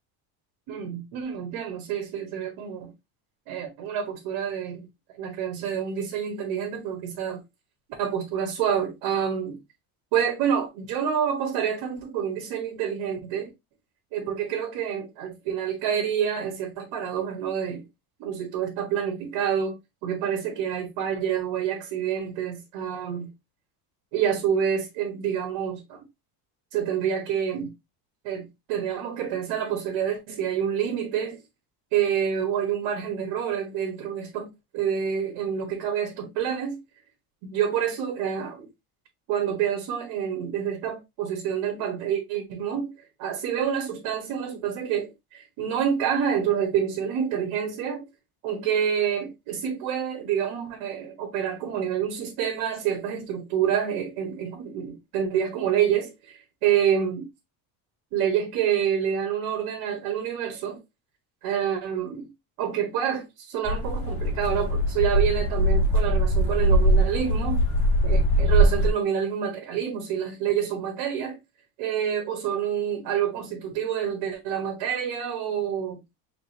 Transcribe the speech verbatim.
Mm, mm, entiendo, sí, sí, sería como eh, una postura de la creencia de un diseño inteligente, pero quizá una postura suave. Am, pues, bueno, yo no apostaría tanto por un diseño inteligente, eh, porque creo que al final caería en ciertas paradojas, ¿no? De, bueno, si todo está planificado, porque parece que hay fallas o hay accidentes, am, y a su vez, eh, digamos, se tendría que, eh, tendríamos que pensar la posibilidad de si hay un límite eh, o hay un margen de errores dentro de estos, eh, en lo que cabe de estos planes. Yo por eso, eh, cuando pienso en, desde esta posición del panteísmo, uh, sí veo una sustancia, una sustancia que no encaja dentro de las definiciones de inteligencia, aunque sí puede, digamos, eh, operar como a nivel de un sistema, ciertas estructuras, eh, en, en, tendrías como leyes, eh, leyes que le dan un orden al, al universo, eh, aunque pueda sonar un poco complicado, ¿no? Porque eso ya viene también con la relación con el nominalismo, eh, en relación entre el nominalismo y materialismo, si las leyes son materia, eh, o son un, algo constitutivo de, de la materia, o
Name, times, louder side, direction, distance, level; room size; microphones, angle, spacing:
voice 1, 0.7-2.9 3.5-4.9 5.1-7.4 8.0-9.6 10.1-13.5 14.1-17.9 18.2-19.8 20.0-23.3 24.1-26.0 26.7-27.7 28.2-31.4 31.9-36.8 37.4-38.7 39.3-42.9 43.2-48.0 48.4-57.3 58.1-60.8 61.4-62.2 62.6-67.6 68.0-71.4 71.8-76.0, right 8 dB, 80° right, 1.4 m, -27 dB
sound 1, 63.6-68.9, right 1 dB, 85° left, 1.8 m, -21 dB
4.9 x 3.9 x 2.7 m
cardioid pair, 100°, 48 cm